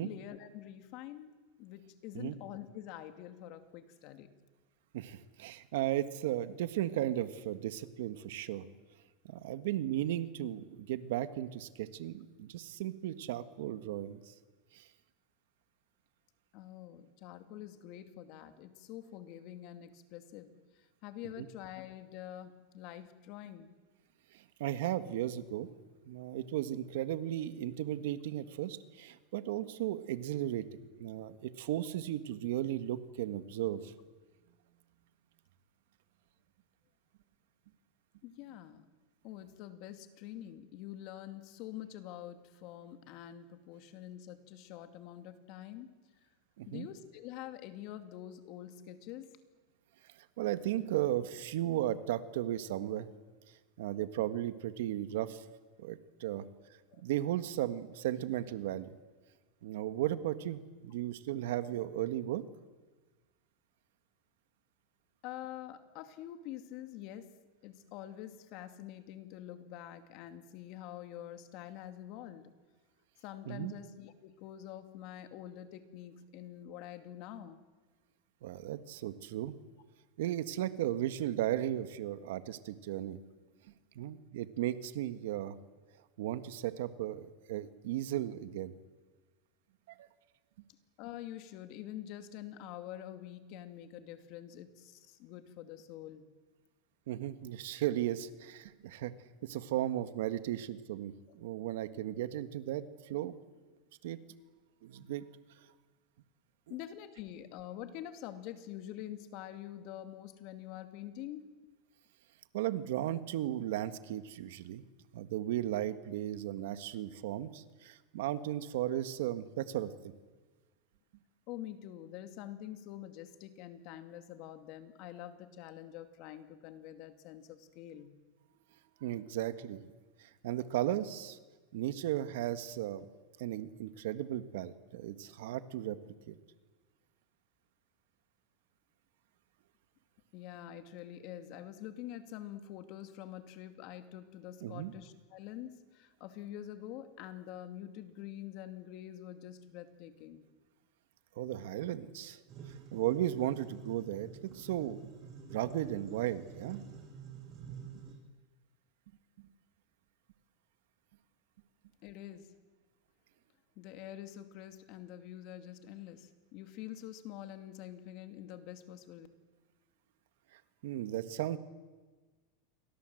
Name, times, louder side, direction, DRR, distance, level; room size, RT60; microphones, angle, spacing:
voice 1, 0.0-1.3 1.6-4.3 16.5-23.7 38.2-38.9 39.2-45.9 46.7-49.3 56.9-57.0 65.2-67.3 67.6-72.5 73.2-77.6 91.0-96.3 106.7-111.4 121.5-128.1 140.3-150.5 162.0-162.5 163.8-169.3, left 12 dB, 50° left, 8 dB, 2.5 m, -46 dB
voice 2, 4.9-8.7 9.3-14.3 14.7-14.9 21.4-21.5 24.3-25.7 26.1-30.7 31.0-33.9 46.6-46.9 50.4-53.1 53.8-55.4 55.8-56.4 57.0-58.9 59.6-62.4 73.5-73.7 78.4-79.5 80.2-83.2 83.9-85.5 86.2-88.7 89.9-90.0 97.1-99.1 99.4-103.3 104.0-104.2 104.8-105.2 106.7-106.8 112.5-114.8 115.1-120.1 129.0-129.8 130.2-131.4 131.7-133.0 133.4-136.0 136.3-136.4 144.6-144.9 151.3-152.4 152.9-155.1 155.5-156.8 170.5-171.6, right 13 dB, 75° right, 11 dB, 1.7 m, -35 dB
sound 1, 152.5-158.1, right 7 dB, 35° right, 7.7 m, -49 dB
28.5 x 23.5 x 7.9 m, 1.3 s
supercardioid pair, 140°, 0 cm